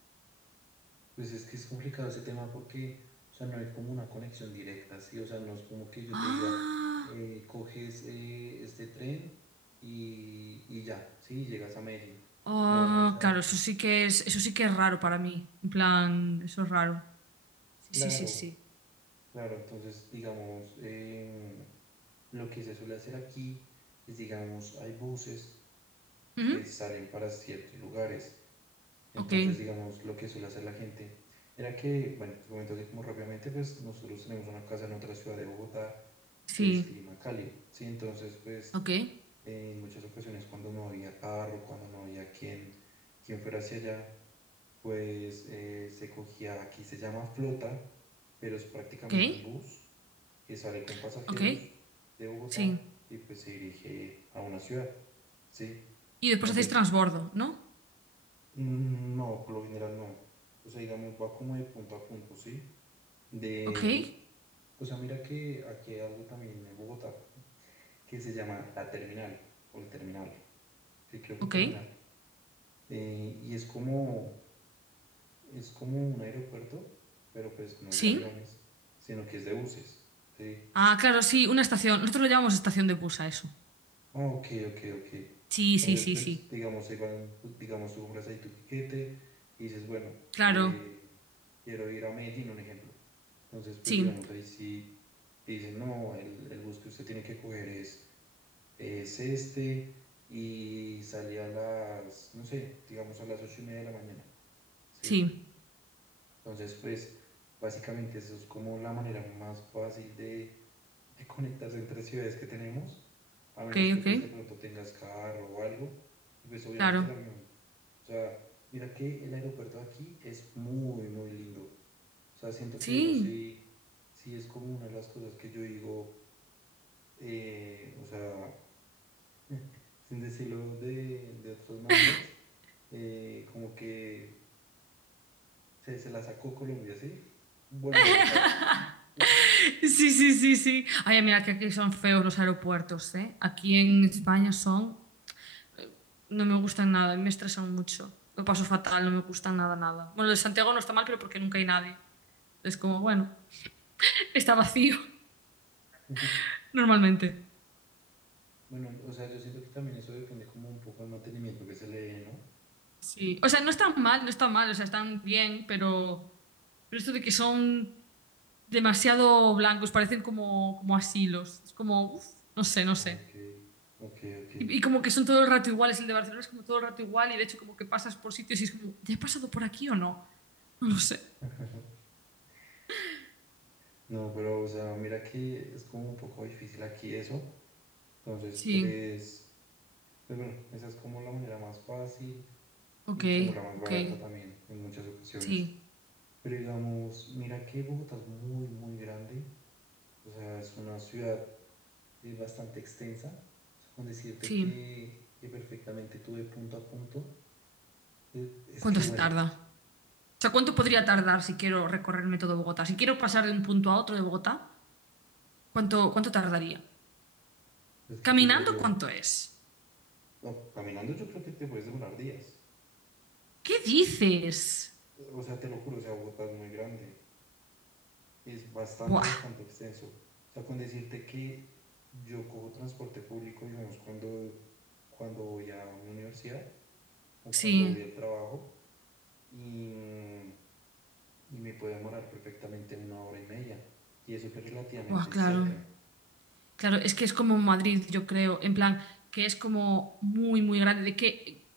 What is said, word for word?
Pues es que es complicado ese tema porque, o sea, no hay como una conexión directa, ¿sí? O sea, no es como que yo te diga, Ah, eh, coges eh, este tren y, y ya, ¿sí? Llegas a Medellín. No, o ah, sea, claro, eso sí que es, eso sí que es raro para mí. En plan, eso es raro. Sí, sí, sí, claro, sí. claro, entonces, digamos, eh, lo que se suele hacer aquí es, digamos, hay buses Ujú. que salen para ciertos lugares. Ok. Entonces, digamos, lo que suele hacer la gente era que, bueno, te comento así como rápidamente, pues nosotros tenemos una casa en otra ciudad de Bogotá que es Sí. clima cálido, ¿sí? Entonces, pues Ok. en muchas ocasiones cuando no había carro, cuando no había quien, quien fuera hacia allá, pues eh, se cogía, aquí se llama flota, pero es Ok. prácticamente un bus que sale con Ok. pasajeros de Sí. Bogotá y pues se dirige a una ciudad, ¿sí? Y después hacéis Entonces, transbordo, ¿no? mm, no, por lo general no. O sea, digamos, va como de punto a punto, ¿sí? Ok. De, o sea, mira que aquí hay algo también en Bogotá que se llama la terminal o el terminal, sí, creo que Ok. terminal. Eh, y es como, es como un aeropuerto, pero pues no es de Sí. aviones, sino que es de buses, ¿sí? Ah, claro, sí, una estación. Nosotros lo llamamos estación de bus a eso. Ah, ok, ok, ok. Sí, sí, Entonces, sí, pues, sí. digamos, ahí van, digamos, tú compras ahí tu tiquete y dices, bueno, Claro. eh, quiero ir a Medellín, un ejemplo. Entonces, pues, Sí. digamos, ahí sí te dicen, no, el, el bus que usted tiene que coger es, es este y sale a las, no sé, digamos, a las ocho y media de la mañana, ¿sí? Sí. Entonces, pues, básicamente eso es como la manera más fácil de, de conectarse entre ciudades que tenemos, a Ok, menos que ok. pues de pronto tengas carro o algo, y pues obviamente Claro. el avión. O sea, mira que el aeropuerto de aquí es muy, muy lindo. O sea, siento que eso Sí. sí, sí es como una de las cosas que yo digo, eh, o sea, sin decirlo de, de otras maneras, eh, como que se, se la sacó Colombia, ¿sí? Bueno, Bogotá. Sí, sí, sí, sí. Ay, mira que aquí son feos los aeropuertos, ¿eh? Aquí en España son... No me gustan nada, me estresan mucho. Lo paso fatal, no me gustan nada, nada. Bueno, el de Santiago no está mal, pero porque nunca hay nadie. Es como, bueno, está vacío, normalmente. Bueno, o sea, yo siento que también eso depende como un poco del mantenimiento que se le dé, ¿no? Sí. O sea, no están mal, no están mal, o sea, están bien, pero... Pero esto de que son demasiado blancos, parecen como, como asilos. Es como, uf, no sé, no sé. Ok, ok, ok. Y, y como que son todo el rato iguales, el de Barcelona es como todo el rato igual y de hecho como que pasas por sitios y es como, ¿ya he pasado por aquí o no? No lo sé. No, pero, o sea, mira que es como un poco difícil aquí eso. Entonces, Sí, pues, pues bueno, esa es como la manera más fácil ok, y como la más ok, barata también en muchas ocasiones. sí, Pero digamos, mira que Bogotá es muy, muy grande. O sea, es una ciudad eh, bastante extensa. O sea, con decirte sí. que, que perfectamente tú de punto a punto. eh, Es ¿Cuánto que se bueno, tarda? O sea, ¿cuánto podría tardar si quiero recorrerme todo Bogotá? Si quiero pasar de un punto a otro de Bogotá, ¿cuánto, cuánto tardaría? es que te digo ¿Caminando yo, cuánto es? no, caminando yo creo que te puedes demorar días. ¿Qué dices? O sea, te lo juro, o sea, Bogotá es muy grande. Es bastante, Buah, bastante extenso. O sea, con decirte que yo cojo transporte público, digamos, cuando, cuando voy a mi universidad o cuando voy sí, al trabajo y, y me puede demorar perfectamente una hora y media. Y eso que es buah, relativamente claro. cerca. Claro, es que es como Madrid, yo creo, en plan, que es como muy, muy grande. ¿De qué?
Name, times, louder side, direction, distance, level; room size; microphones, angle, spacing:
voice 1, 1.2-2.9 3.3-6.5 7.0-9.3 9.8-12.2 12.7-13.3 17.9-18.4 19.3-21.7 22.3-23.6 24.1-25.5 26.4-28.3 29.1-35.9 36.6-38.7 39.4-42.7 43.2-44.1 44.8-47.8 48.4-49.6 50.5-51.6 52.2-52.7 53.1-54.9 55.5-55.8 56.4-56.7 58.5-60.2 60.6-62.6 63.3-64.0 64.8-67.1 67.6-69.4 69.7-70.4 71.1-71.8 72.9-74.3 75.4-76.8 77.3-78.5 79.0-80.0 80.3-80.6 84.1-85.3 85.8-90.1 90.4-90.9 91.7-92.9 93.5-94.8 95.5-98.0 98.8-99.8 100.3-104.2 104.9-105.2 106.4-107.3 107.6-110.5 111.2-113.0 113.5-115.9 116.4-117.4 118.0-118.3 118.7-121.7 122.4-123.5 124.2-126.1 127.2-128.5 129.5-129.7 130.1-132.2 132.9-134.3 135.8-137.2 137.7-138.4 156.1-156.3 158.7-162.4 173.0-173.6 174.0-174.7 181.4-181.8 182.5-182.9 184.1-187.4 188.2-189.4 190.3-192.4 193.1-195.6 196.4-199.4 200.2-201.4 202.2-203.4 204.0-205.1 205.4-207.3 208.3-209.3 218.1-218.9 220.4-222.6 225.2-227.1 228.4-230.1 230.5-231.6 232.1-234.5 235.1-236.6 237.4-238.6 239.5-240.6 241.4-243.8 244.2-245.8, right 1 dB, 20° right, 2.9 m, -41 dB
voice 2, 6.1-7.1 12.5-17.0 17.9-18.3 26.4-26.6 29.2-29.6 36.5-36.8 38.7-39.1 49.1-49.4 51.3-51.6 52.5-52.8 56.2-57.6 63.7-64.1 71.4-71.8 77.9-78.3 80.7-83.5 85.5-86.4 90.4-90.8 93.9-94.1 105.0-105.4 113.7-114.3 116.8-117.1 122.9-123.3 131.9-132.2 137.9-144.9 145.4-145.9 146.3-148.1 148.4-152.0 152.6-153.7 154.0-155.1 156.2-157.4 163.0-166.2 166.9-167.9 168.7-172.3 172.6-173.2 174.6-180.2 180.8-181.2 182.9-183.3 188.6-188.9 193.1-193.5 193.9-194.1 195.5-195.7 204.4-204.7 208.8-209.5 210.4-214.6 215.7-216.8 218.2-219.5 223.6-224.9 229.1-229.4 237.5-238.0 245.1-245.8 246.8-251.6, right 4 dB, 70° right, 0.8 m, -27 dB
20.0 x 14.5 x 3.6 m
head